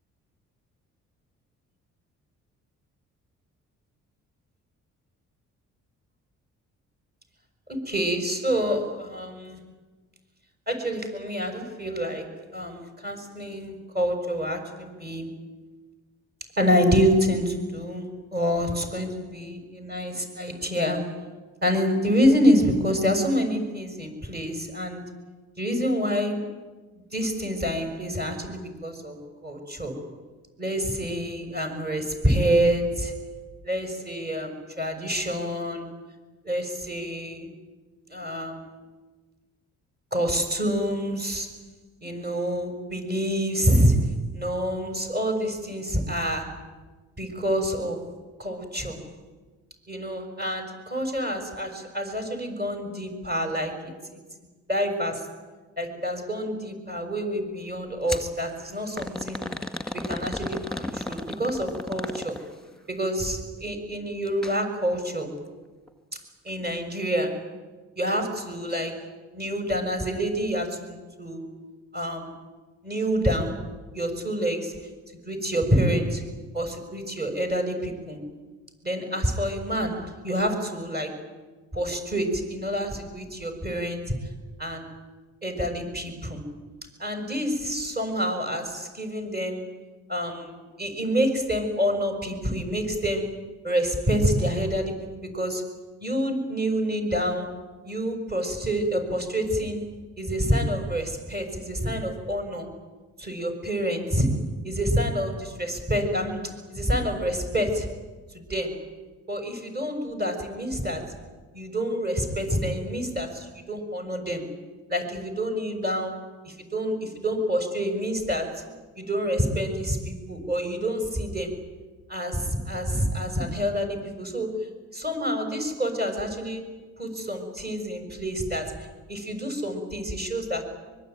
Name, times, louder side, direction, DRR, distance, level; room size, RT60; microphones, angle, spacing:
voice 1, 7.7-9.6 10.7-15.4 16.6-21.2 21.6-25.0 25.6-26.5 27.1-29.1 29.4-30.0 30.6-33.2 33.6-35.9 36.4-37.5 38.1-38.7 40.1-41.5 42.0-46.6 47.2-48.1 48.4-49.0 49.9-54.2 54.7-55.4 55.8-59.4 59.9-62.4 62.9-65.4 66.1-66.2 66.4-67.5 68.0-69.1 69.3-71.4 71.9-72.3 72.8-73.6 73.9-74.9 75.2-76.3 76.5-78.2 78.8-81.2 81.7-84.3 84.6-84.9 85.4-86.4 87.0-89.7 90.1-93.4 93.6-95.6 96.0-97.6 97.8-99.9 100.2-102.7 103.2-107.9 108.3-108.8 109.3-111.1 111.5-114.5 114.9-118.6 119.0-121.6 122.1-124.6 124.9-126.7 127.0-130.6, equal, 35° right, 5 dB, 6.6 m, -27 dB
sound 1, 58.1-58.3 59.0-62.7 64.3-64.6 64.9-65.0 65.9-66.0, left 2 dB, ahead, 2.0 m, -33 dB
24.5 x 23.0 x 9.4 m, 1.3 s
cardioid pair, 90°, 30 cm